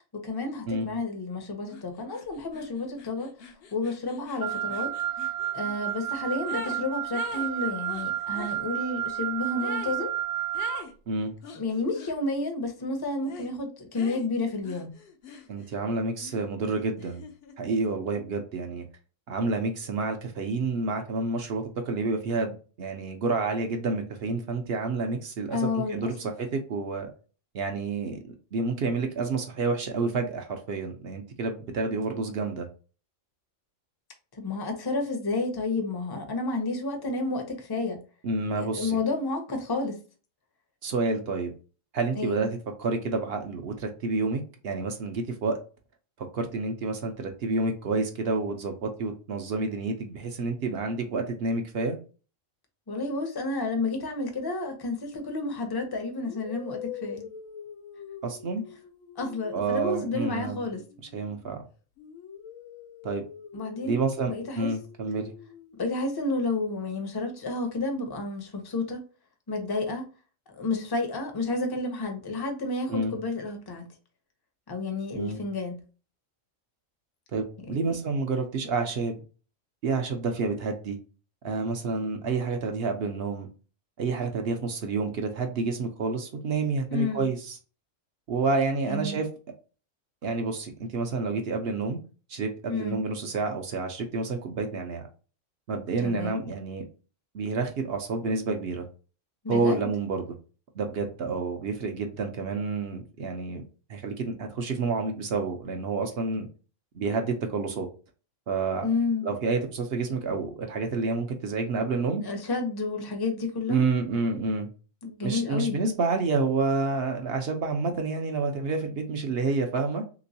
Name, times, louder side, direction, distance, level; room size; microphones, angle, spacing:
voice 1, 0.1-3.3 3.7-4.9 5.5-10.1 11.5-14.9 25.5-26.1 34.3-38.0 38.6-40.0 42.1-42.5 52.9-57.2 59.2-60.8 63.5-64.0 64.3-64.7 65.8-69.0 69.5-70.1 70.6-73.9 74.7-75.8 77.7-77.9 86.9-87.2 88.9-89.2 92.7-93.0 96.0-96.4 99.4-99.8 108.8-109.3 112.2-113.8 115.0-115.8, left 3 dB, 25° left, 0.5 m, -30 dB
sound 1, 1.7-1.8 2.1-6.8 7.1-8.6 9.6-10.0 10.5-10.9 11.4-12.2 13.2-13.5 13.9-15.8 16.2-17.6, left 7 dB, 60° left, 0.7 m, -44 dB
Wind instrument woodwind instrument, 4.4-10.9, right 12 dB, 85° right, 1.0 m, -31 dB
voice 2, 15.5-17.2 17.6-18.8 19.3-27.1 27.5-28.2 28.5-32.7 38.2-39.0 40.8-41.5 41.9-45.6 46.3-52.0 58.2-58.6 59.5-60.6 61.1-61.6 63.0-63.2 63.8-65.3 72.9-73.1 75.1-75.4 77.3-79.2 79.8-81.0 81.4-83.5 84.0-87.6 88.3-89.3 90.2-92.0 92.3-95.1 95.7-96.8 97.3-98.8 99.5-100.3 100.7-103.6 103.9-106.5 106.9-107.9 108.5-108.9 109.2-112.2 113.7-114.7 115.2-120.0, right 3 dB, 60° right, 0.7 m, -29 dB
sound 2, 55.2-55.4 56.2-61.6 62.0-65.9, left 8 dB, 90° left, 1.1 m, -45 dB
3.3 x 3.0 x 2.7 m
omnidirectional pair, 1.3 m